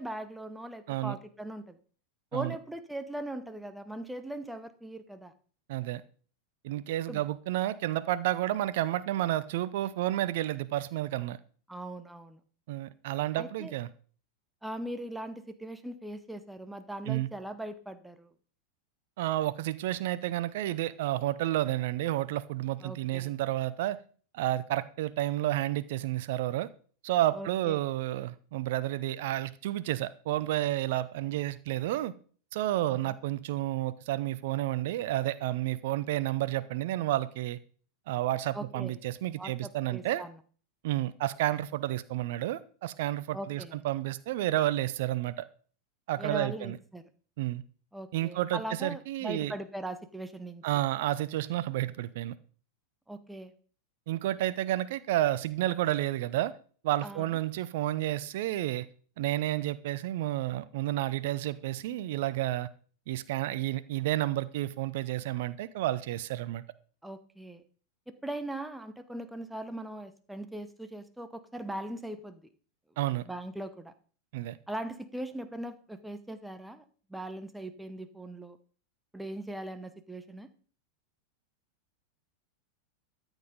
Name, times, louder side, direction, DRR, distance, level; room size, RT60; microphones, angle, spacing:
voice 1, 0.0-1.8 2.3-5.3 7.1-7.2 11.7-12.4 13.4-13.7 14.6-18.3 22.8-23.3 27.3-27.8 32.9-33.2 38.5-38.9 39.4-40.4 43.3-43.8 46.2-47.0 47.9-50.6 53.1-53.5 57.0-57.3 67.0-67.6 68.1-72.4 73.3-73.9 74.7-78.6 79.1-80.5, right 1 dB, 5° right, 10 dB, 1.1 m, -40 dB
voice 2, 5.7-6.0 6.6-11.4 12.7-13.9 17.1-17.3 19.2-24.0 24.3-26.7 27.0-32.1 32.5-37.6 38.1-40.2 40.8-45.5 46.1-46.8 47.4-47.6 48.1-49.5 50.6-52.3 54.1-56.5 56.8-58.9 59.2-62.7 63.1-66.6 73.0-73.2 74.3-74.6, right 14 dB, 50° right, 16 dB, 0.6 m, -31 dB
13.0 x 8.1 x 5.1 m, 0.43 s
figure-of-eight pair, 90°, 0 cm